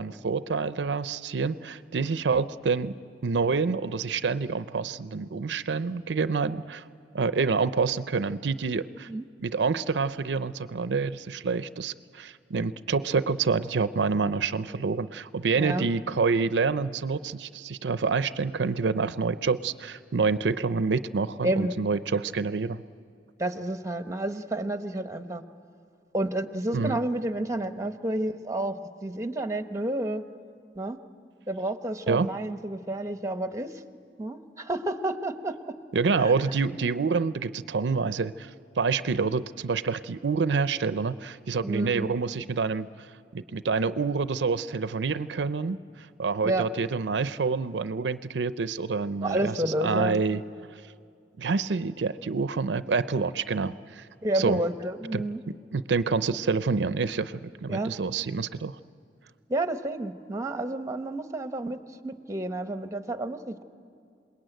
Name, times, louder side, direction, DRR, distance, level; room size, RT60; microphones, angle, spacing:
voice 1, 0.0-2.9 3.2-6.8 7.1-9.1 9.4-22.8 26.7-26.9 32.1-32.3 35.9-38.5 38.8-42.9 43.3-45.8 46.2-50.4 51.4-54.0 54.3-54.6 55.1-55.2 55.7-58.8, right 4 dB, 85° right, 14 dB, 0.5 m, -27 dB
voice 2, 15.6-15.9 21.4-21.7 23.4-25.4 26.1-30.2 30.7-31.0 31.5-33.8 34.2-35.8 36.2-36.3 41.6-42.1 46.4-46.7 49.2-50.3 54.2-55.4 57.7-57.9 59.5-63.6, right 1 dB, 20° right, 8 dB, 1.0 m, -30 dB
27.5 x 20.5 x 9.2 m, 2.3 s
head